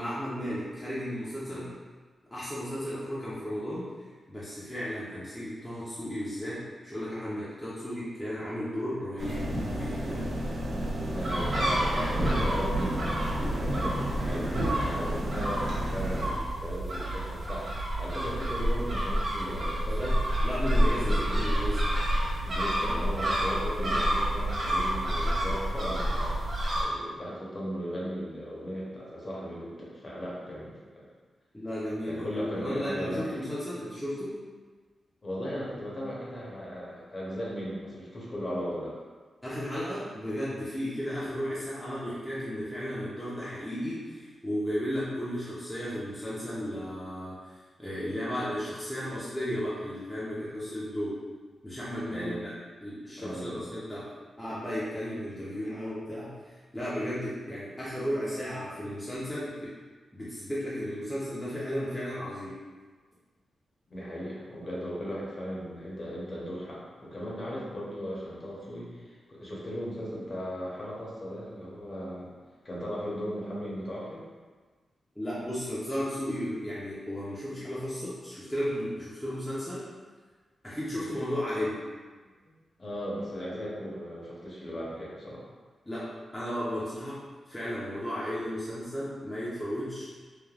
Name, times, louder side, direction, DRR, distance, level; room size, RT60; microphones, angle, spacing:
voice 1, 0.0-1.7 2.3-3.9 4.3-10.3 20.0-20.1 20.4-21.9 31.5-34.4 39.4-47.4 47.8-51.2 51.6-52.5 52.8-54.1 54.4-59.7 60.1-62.6 75.2-79.9 80.6-81.8 85.9-87.2 87.5-90.1, equal, 10° left, -9 dB, 0.5 m, -34 dB
sound 1, 9.2-16.3, equal, 85° right, 0.8 m, -31 dB
voice 2, 11.1-20.1 20.7-21.4 22.4-26.4 26.8-31.1 32.0-33.4 35.2-38.9 52.0-52.5 53.2-53.7 63.9-72.3 72.6-74.2 80.9-81.0 82.8-85.4, equal, 35° left, -6 dB, 0.8 m, -37 dB
sound 2, 11.2-26.8, right 1 dB, 55° right, 1.2 m, -29 dB
3.2 x 2.1 x 2.3 m, 1.4 s
wide cardioid pair, 120°, 0 cm